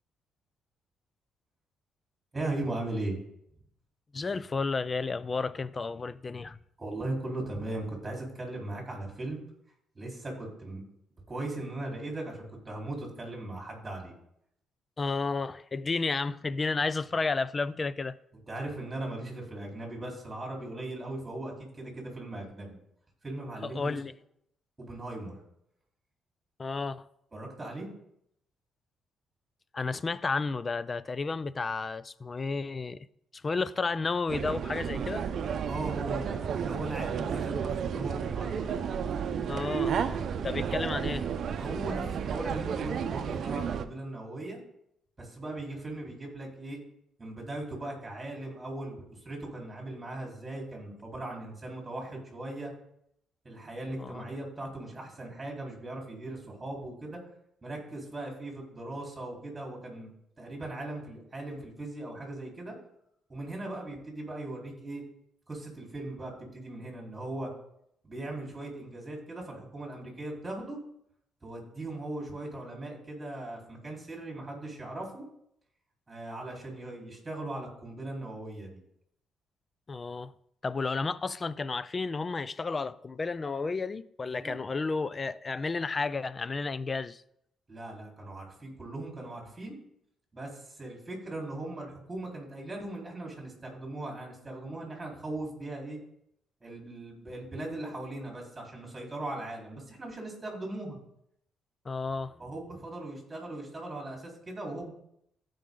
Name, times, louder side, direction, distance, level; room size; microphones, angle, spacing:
voice 1, 2.3-3.2 6.8-9.4 9.9-10.8 11.3-14.1 18.5-22.8 23.2-24.0 24.8-25.4 27.3-27.9 35.7-38.8 41.6-44.6 45.2-46.8 47.2-52.7 53.4-57.2 57.6-60.1 60.4-62.7 63.3-65.0 65.5-67.5 68.0-70.8 71.4-75.2 76.1-78.7 84.4-84.6 87.7-89.8 90.3-96.0 96.6-101.0 102.4-104.9, right 2 dB, 20° right, 4.0 m, -38 dB
voice 2, 4.1-6.6 15.0-18.2 23.6-24.1 26.6-27.1 29.7-33.0 33.4-35.3 39.5-40.0 40.3-41.3 53.9-54.3 79.9-80.3 80.6-87.2 101.9-102.3, left 4 dB, 30° left, 0.4 m, -32 dB
sound 1, 34.3-43.8, right 7 dB, 60° right, 0.6 m, -32 dB
15.5 x 5.2 x 3.8 m
cardioid pair, 90°, 0 cm